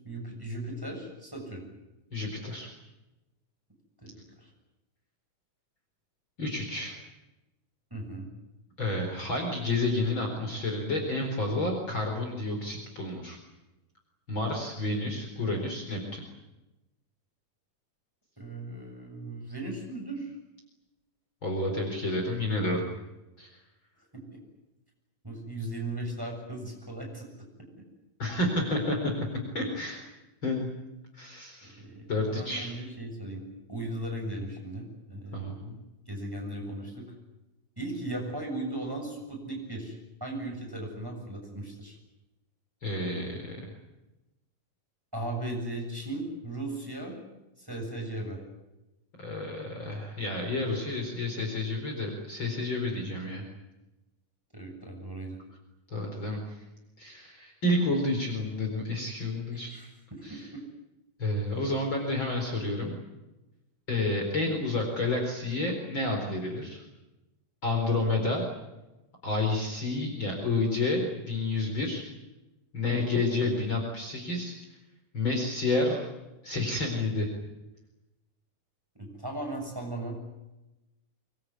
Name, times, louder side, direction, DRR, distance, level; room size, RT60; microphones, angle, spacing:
voice 1, 0.0-1.7 4.0-4.5 7.9-8.3 18.4-20.4 24.1-24.2 25.2-27.3 31.6-35.7 36.1-37.1 37.8-42.0 45.1-47.3 47.6-48.4 54.5-55.4 59.5-59.9 79.0-80.2, right 1 dB, 5° right, 1 dB, 7.1 m, -37 dB
voice 2, 2.1-2.7 6.4-6.9 8.8-13.4 14.3-16.2 21.4-22.9 23.4-23.5 28.2-29.3 29.5-30.0 30.4-30.7 31.1-31.8 32.1-32.7 35.3-35.7 42.8-43.6 49.2-53.4 55.9-56.4 57.0-59.7 60.2-60.5 61.2-63.0 63.9-66.8 67.6-68.4 69.2-72.0 72.7-74.5 75.1-76.0 76.4-77.3, left 2 dB, 35° left, 2 dB, 5.0 m, -30 dB
24.5 x 22.0 x 9.6 m, 1.0 s
omnidirectional pair, 3.8 m